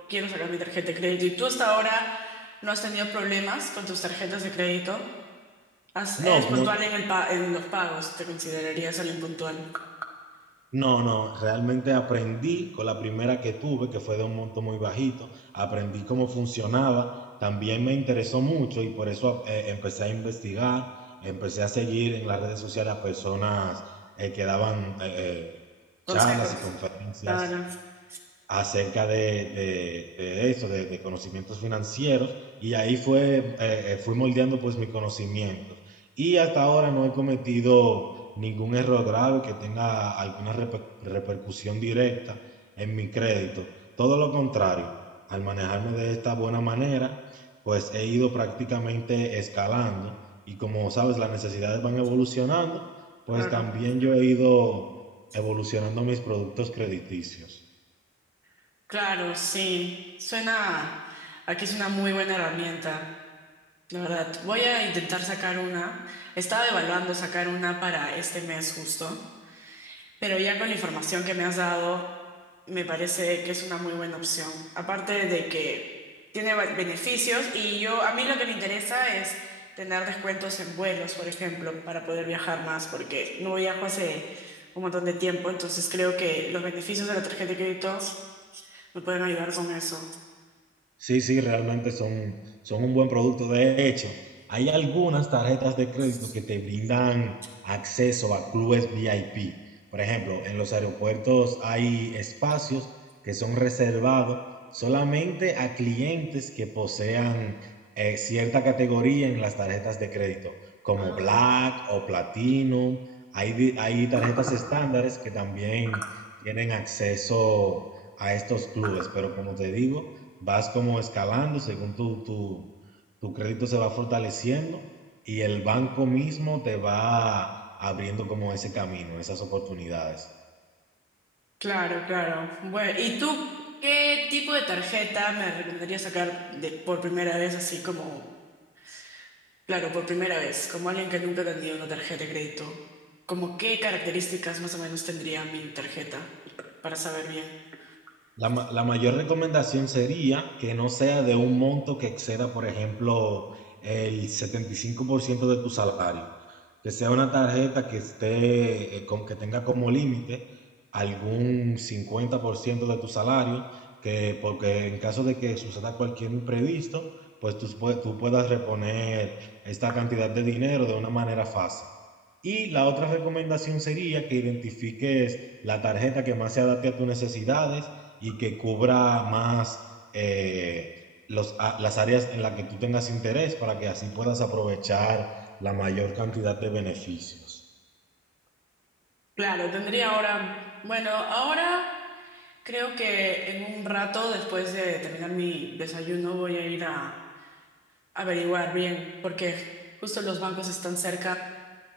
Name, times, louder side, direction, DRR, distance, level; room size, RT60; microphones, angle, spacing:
voice 1, 0.1-5.0 5.9-9.6 26.1-26.5 27.3-27.7 53.3-53.6 58.9-59.9 60.2-63.1 63.9-69.2 69.5-72.0 72.7-75.8 76.3-88.1 88.5-90.1 111.0-111.4 114.2-114.8 116.0-116.1 131.6-133.4 133.8-138.3 138.8-139.3 139.7-142.8 143.3-146.3 146.8-147.5 147.8-147.9 189.4-191.8 192.3-197.2 198.1-199.6 200.0-201.3, right 1 dB, 15° right, 1 dB, 1.1 m, -29 dB
voice 2, 6.2-6.7 10.7-17.1 17.4-20.8 21.2-23.8 24.2-25.6 26.1-27.4 28.5-32.3 32.6-38.0 38.4-42.4 42.8-43.7 44.0-44.9 45.3-50.1 50.5-52.8 53.3-54.8 55.3-57.6 91.0-92.3 92.6-94.1 94.5-97.3 97.6-99.5 99.9-102.9 103.2-104.4 104.7-110.5 110.8-113.0 113.3-116.0 116.4-117.8 118.2-120.0 120.4-122.6 123.2-124.8 125.3-127.5 127.8-130.3 148.4-156.6 156.8-160.4 160.9-167.0 167.4-171.8 172.4-175.3 175.6-177.9 178.2-179.8 180.1-180.9 181.3-185.3 185.6-187.6, right 4 dB, 45° right, 9 dB, 0.4 m, -26 dB
17.5 x 11.5 x 2.9 m, 1.5 s
head